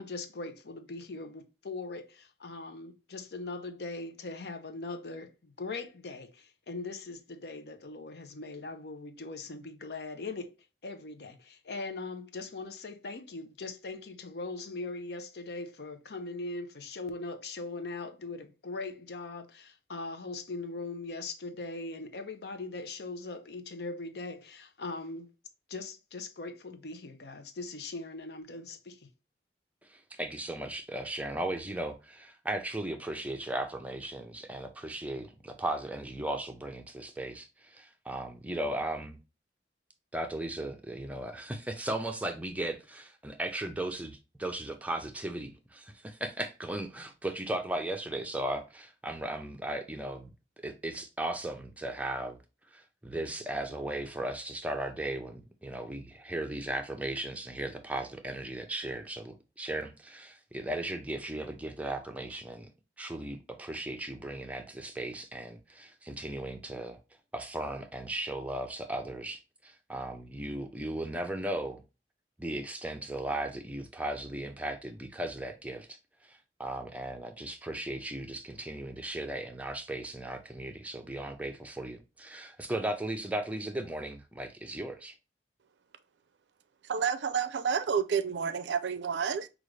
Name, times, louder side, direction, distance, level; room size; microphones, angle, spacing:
voice 1, 0.0-10.5 10.8-25.3 25.7-29.1, left 3 dB, 65° left, 0.6 m, -40 dB
voice 2, 29.9-39.2 40.1-52.4 52.7-62.7 63.0-67.0 67.3-71.8 72.4-76.0 76.2-85.1, right 1 dB, 10° right, 0.5 m, -36 dB
voice 3, 86.9-89.5, right 6 dB, 80° right, 0.4 m, -30 dB
5.0 x 2.4 x 3.1 m
head